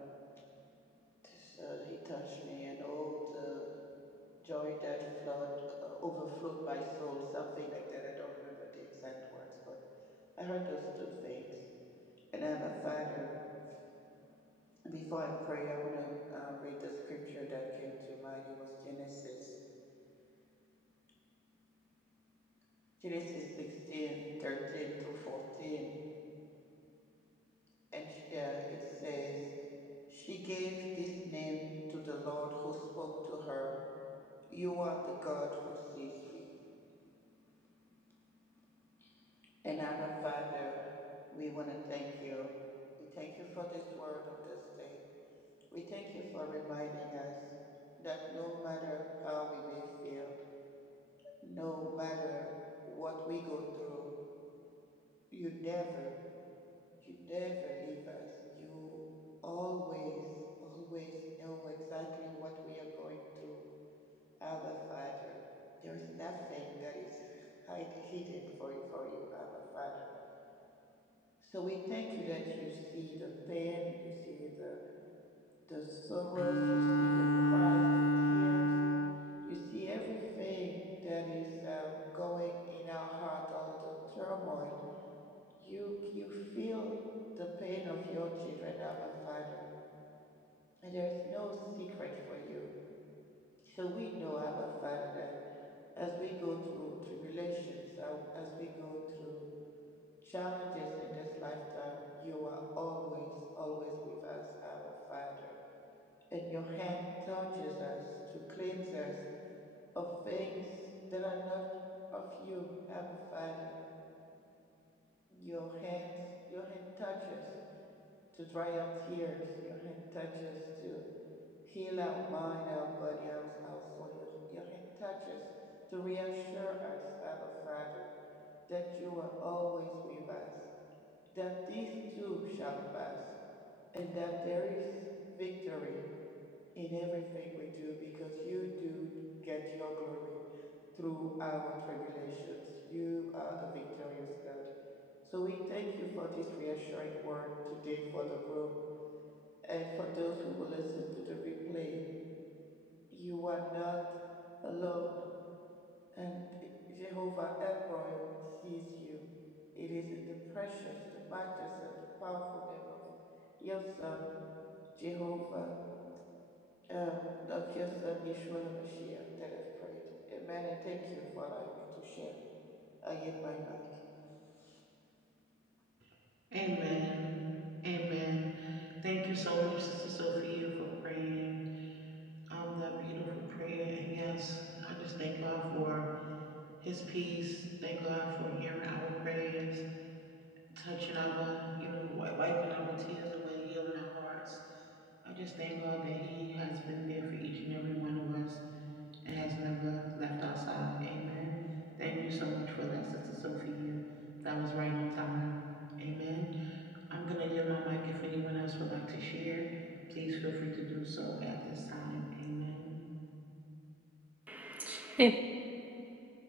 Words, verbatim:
This, uh, he touched me, and oh, the joy that flowed, uh, overflowed my soul, something like that. I don't remember the exact words, but I heard those two things. And I'm a Father. Before I pray, I want to uh, read the scripture that came to mind. It was Genesis. Genesis sixteen, thirteen to fourteen. And here it says, she gave this name to the Lord who spoke to her, you are the God who sees me. And our Father, we want to thank you. We thank you for this word of this day. We thank you for reminding us that no matter how we may feel, no matter what we go through, you never, you never leave us. You always, always know exactly what we are going through. Our Father, there is nothing that is hidden for you, for you, our Father. So we thank you that you see the pain, you see the, the sorrows, you see the cries, the tears, you see everything that is uh, going in our heart, all the turmoil. You, you feel the pain of your children, our Father. And there is no secret for you. So we know, our Father, that as we go through tribulations, as we go through challenges in this lifetime, you are always, always with us, our Father. And your hand touches us to cleanse us of things that are not of you, our Father. Your hand, your hand touches to dry our tears. Your hand touches to heal our mind, our body, our, our soul. Your hand touches to reassure us, our Father, that you are always with us, that these too shall pass, and that there is victory in everything we do, because you do get your glory through our tribulations. You are a victorious God. So we thank you for this reassuring word today for the room, and for those who will listen to the replay. You are not alone, and Jehovah Elroy sees you. It is in the precious, the magnificent, the powerful name of your Son, Jehovah, um, of your Son, Yeshua HaMashiach, that I've prayed. Amen, and thank you for allowing me to share. I give my mic. Amen. Amen. Thank you so much, Sister Sophia, for praying um, that beautiful prayer. And yes, I just thank God for His peace. Thank God for hearing our prayers, touching our, you know, wiping our tears away, healing our hearts. I just thank God that He has been there for each and every one of us and has never left our side. Amen. Thank you so much for that, Sister Sophia. That was right on time. Amen. I'm going to yield my mic. If anyone else would like to share, please feel free to do so at this time. Amen.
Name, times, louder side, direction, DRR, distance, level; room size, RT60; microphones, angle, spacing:
voice 1, 1.2-3.7 4.4-5.5 5.8-9.8 10.4-11.6 12.3-13.4 14.8-19.6 23.0-25.9 27.9-29.5 30.1-33.7 34.5-36.5 39.0-39.1 39.6-40.8 41.3-42.5 43.0-45.0 45.7-47.5 48.0-50.3 51.4-52.5 52.9-54.1 55.3-56.1 57.0-59.0 59.4-60.3 60.6-63.6 64.4-65.4 65.8-70.1 71.4-74.8 75.7-78.7 79.5-84.7 85.6-87.0 87.4-89.7 90.8-92.7 93.6-95.3 96.0-99.5 100.2-105.6 106.3-109.2 109.9-111.6 112.1-113.8 115.3-116.2 116.5-117.6 118.3-121.0 121.7-125.4 125.9-128.1 128.7-130.5 131.3-133.3 133.9-135.1 135.4-136.0 136.8-139.1 139.4-140.6 140.9-144.6 145.2-148.7 149.6-152.0 153.1-154.0 154.6-155.2 156.1-156.4 156.9-158.2 158.6-159.2 159.8-163.0 163.6-164.3 165.0-165.7 166.9-170.0 170.3-172.3 173.0-173.8 174.6-174.8, equal, 10° left, -4 dB, 1.6 m, -42 dB
Bowed string instrument, 76.4-79.4, equal, 70° left, 0.7 m, -30 dB
voice 2, 176.5-177.4 177.8-182.0 182.5-186.1 186.8-189.8 190.8-194.6 195.2-198.6 199.2-201.5 202.0-204.0 204.4-205.6 206.0-209.8 210.1-213.0, right 1 dB, 50° right, -2 dB, 2.2 m, -38 dB
voice 3, 214.5-215.3, right 1 dB, 10° right, 6 dB, 0.6 m, -31 dB
19.0 x 15.0 x 3.8 m, 2.8 s
head